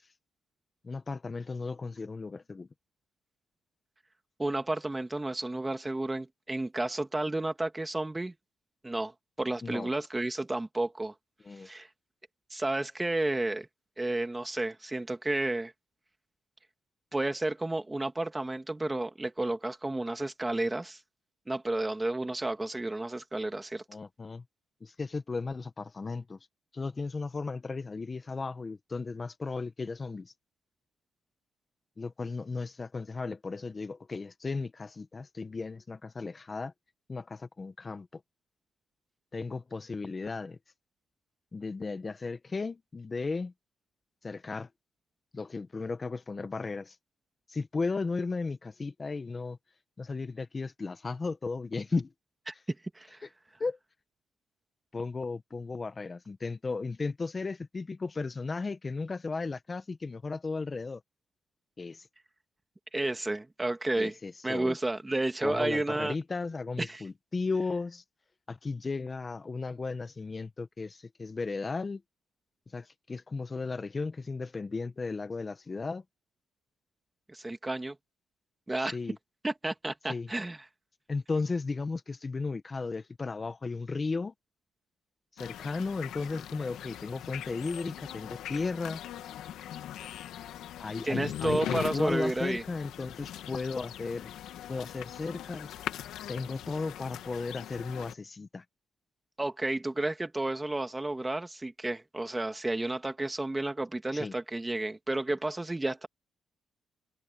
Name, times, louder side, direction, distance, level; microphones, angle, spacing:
voice 1, 0.8-2.7 9.6-9.9 11.4-11.7 23.9-24.4 24.8-26.4 26.7-30.3 32.0-36.7 37.1-38.2 39.3-40.6 41.5-43.5 44.2-44.7 45.3-47.0 47.5-49.6 50.0-52.1 53.6-53.8 54.9-61.0 61.8-62.1 64.0-64.8 65.4-68.0 68.5-72.0 72.7-76.0 78.8-79.2 80.1-80.3 81.1-84.3 85.3-89.0 90.8-94.3 94.7-95.7 96.3-98.6 104.1-104.3, left 4 dB, 30° left, 1.2 m, -35 dB
voice 2, 4.4-8.3 8.8-9.1 9.4-11.1 11.6-11.9 12.5-13.7 14.0-15.7 17.1-21.0 21.5-23.8 52.5-53.2 62.9-64.1 64.4-66.1 66.8-67.0 77.3-78.0 78.7-79.0 79.4-80.6 91.0-92.6 99.4-106.1, right 2 dB, 15° right, 2.2 m, -31 dB
sound 1, 85.4-98.1, left 11 dB, 80° left, 1.8 m, -41 dB
cardioid pair, 90°, 0 cm